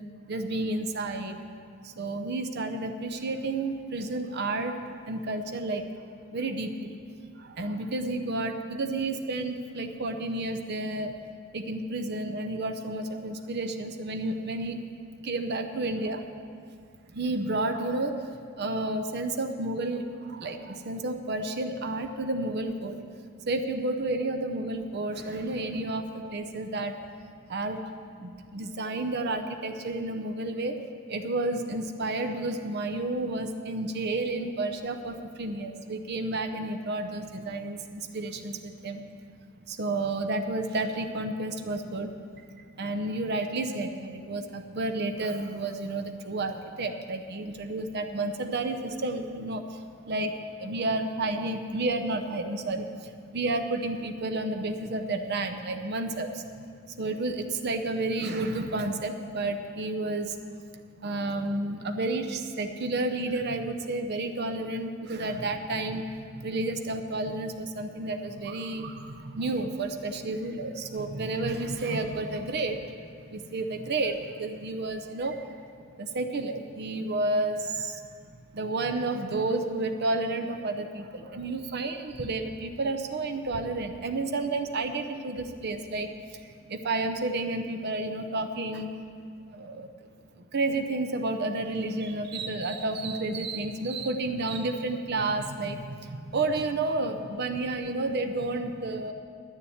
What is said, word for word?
just being inside. So he started appreciating prison art and culture like very deeply. And because he got because he spent like fourteen years there, like in prison, and he got so much of inspiration. So when he when he came back to India, he brought, you know, a sense of Mughal, like a sense of Persian art to the Mughal court. So if you go to any of the Mughal courts, or you know any of the places that have designed or architecture in a Mughal way, it was inspired because Humayun was in jail in Persia for fifteen years. So he came back and he brought those designs, inspirations with him. So that was that reconquest was good. And you rightly said it was Akbar later who was, you know, the true architect. Like he introduced that Mansabdari system, you know, like we are hiring, we are not hiring, sorry, we are putting people on the basis of their rank, like Mansabs. So it was, it's like a very Urdu concept, but he was um, a very secular leader, I would say, very tolerant, because at that time religious tolerance was something that was very new for special rulers. So whenever we say Akbar the Great, we say the Great because he was, you know, the secular. He was the one of those who were tolerant of other people. And you find today people are so intolerant. I mean, sometimes I get into this place, like if I am sitting and people are, you know, talking crazy things about other religion, or people are talking crazy things, you know, putting down different class, like, oh, do you know, Banya, you know, they don't uh,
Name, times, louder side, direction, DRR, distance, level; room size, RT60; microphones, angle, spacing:
voice 1, 0.3-1.4 1.8-7.0 7.4-11.2 11.5-14.8 15.2-16.3 17.1-23.0 23.5-27.0 27.5-27.8 28.2-30.8 31.1-39.0 39.7-50.3 50.6-60.4 61.0-72.9 73.3-75.5 76.0-78.1 78.5-88.9 89.5-89.9 90.4-99.1, right 2 dB, 50° right, 6 dB, 0.6 m, -31 dB
11.0 x 7.0 x 8.5 m, 2.2 s
head